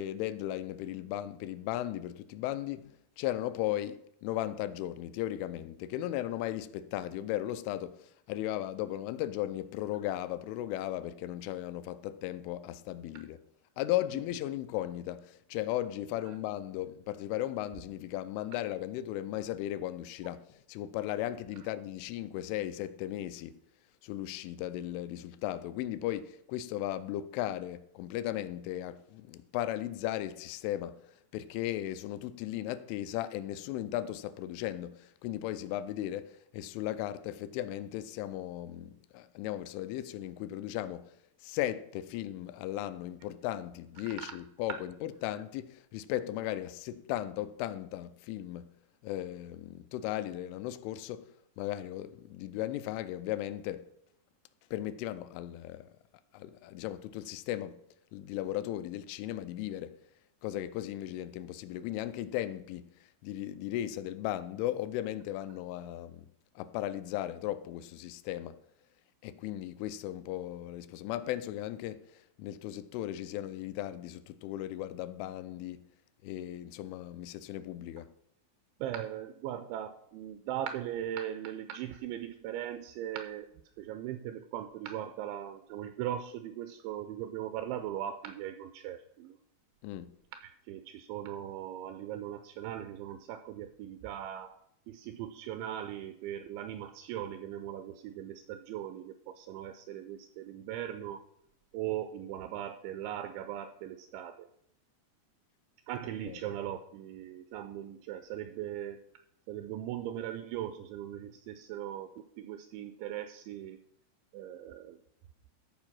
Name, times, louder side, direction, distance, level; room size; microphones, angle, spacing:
voice 1, 0.0-13.4 13.8-23.6 24.0-41.2 41.4-48.8 49.0-53.9 54.7-55.9 56.3-57.8 58.1-60.0 60.4-62.9 63.2-66.3 66.6-68.6 69.2-75.9 76.2-78.1 89.8-90.2 106.3-106.4, left 13 dB, 85° left, 2.9 m, -36 dB
voice 2, 78.8-83.5 83.8-89.4 90.4-94.6 94.9-101.3 101.7-104.5 105.9-109.0 109.5-113.8 114.3-115.0, right 11 dB, 85° right, 2.6 m, -39 dB
13.5 x 4.7 x 6.0 m
omnidirectional pair, 5.7 m